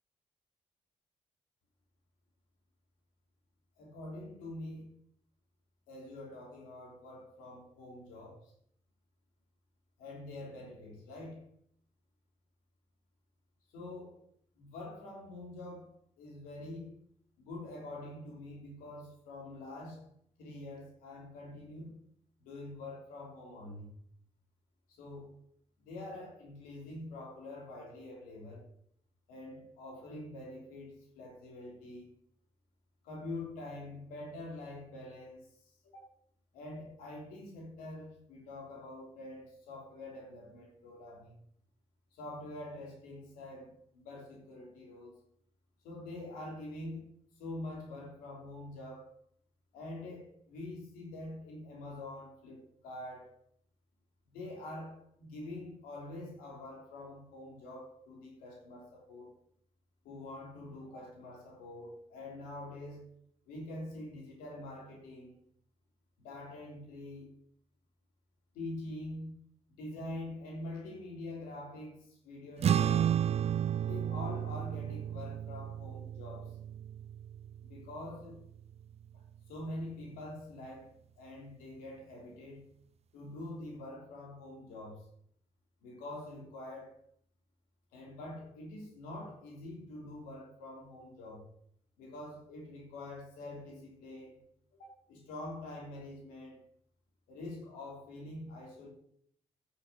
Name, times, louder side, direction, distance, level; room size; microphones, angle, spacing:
voice 1, 3.8-4.9 5.9-8.5 10.0-11.4 13.7-14.2 14.6-16.9 17.4-20.0 20.4-21.9 22.4-23.9 24.9-25.3 25.8-28.7 29.3-32.1 33.0-35.5 35.8-36.0 36.5-41.3 42.1-45.2 45.8-47.0 47.4-49.1 49.7-53.4 54.3-59.3 60.0-63.0 63.5-65.4 66.2-67.3 68.5-69.3 69.8-73.2 73.9-76.6 77.7-78.4 79.1-79.2 79.5-80.9 81.2-82.6 83.1-85.1 85.8-87.0 87.9-91.5 92.0-94.4 94.8-96.6 97.3-98.9, left 1 dB, 90° left, 3.1 m, -45 dB
sound 1, 72.6-79.3, right 9 dB, 50° right, 0.4 m, -33 dB
9.0 x 6.8 x 7.9 m
supercardioid pair, 50°, 14 cm